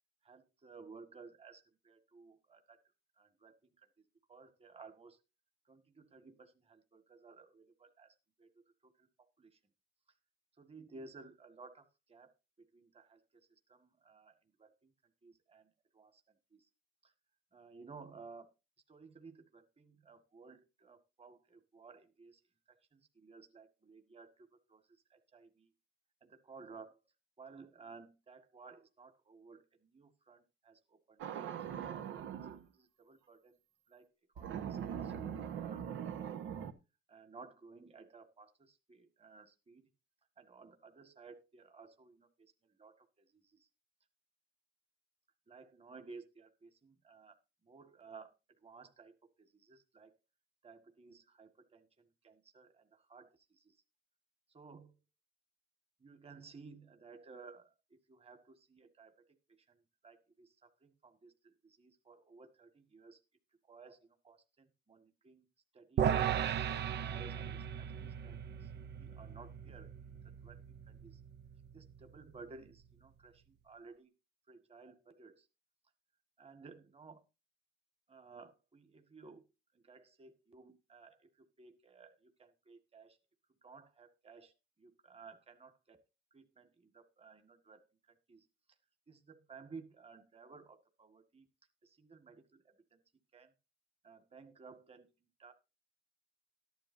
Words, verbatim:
health uh, workers as compared to uh, the uh, developing countries, because there are almost twenty to thirty percent health workers are available as compared to the total population. So the, there's a, a lot of gap between the healthcare system uh, in developing countries and advanced countries. Uh, you know, uh, historically, the developing uh, world uh, fought a war against infectious killers like malaria, tuberculosis, H I V, and the cholera. While uh, that war is not over, a new front has opened. It is a, it is a double burden, like economies and uh, not growing at the fastest speed, uh, speed. And on the other side, they are also, you know, facing a lot of diseases. Like nowadays, they are facing uh, more uh, advanced type of diseases like diabetes, hypertension, cancer, and the heart diseases. So you can see that uh, if you have to see a diabetic patient, like if he's suffering from this d- disease for over thirty years, it requires, you know, constant monitoring, study uh, sugars, and the specialists that simply are not there in the developing countries. This double burden is, you know, crushing already fragile budgets. And uh, no, uh, we if you get sick, you uh, if you pay ca- you can pay cash. If you don't have cash, you uh, cannot get treatment in the uh, you know developing countries. This is the primary uh, driver of the poverty. A single medical emergency can uh, bankrupt an entire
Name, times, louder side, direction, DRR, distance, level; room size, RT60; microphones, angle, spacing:
voice 1, 0.2-2.8 3.2-5.2 5.7-9.6 10.6-12.3 12.6-14.9 15.2-16.7 17.0-17.1 17.5-18.5 18.9-22.4 22.7-25.7 26.2-27.0 27.4-31.2 31.9-33.6 33.9-34.1 34.4-35.9 36.2-36.7 37.1-39.9 40.4-43.7 45.5-50.2 50.6-53.8 54.5-54.9 56.0-59.4 59.7-63.2 63.7-65.5 65.7-71.2 71.7-74.1 74.5-75.5 76.4-77.2 78.1-79.4 79.7-83.2 83.6-86.0 86.3-88.5 89.1-91.5 91.8-93.0 93.3-93.5 94.0-95.5, right 4 dB, 30° right, 7 dB, 1.9 m, -57 dB
sound 1, 31.2-32.6 34.4-36.7, right 8 dB, 85° right, 1.3 m, -41 dB
sound 2, 66.0-72.4, right 9 dB, 60° right, 0.7 m, -37 dB
13.5 x 11.5 x 2.7 m, 0.28 s
cardioid pair, 90°, 20 cm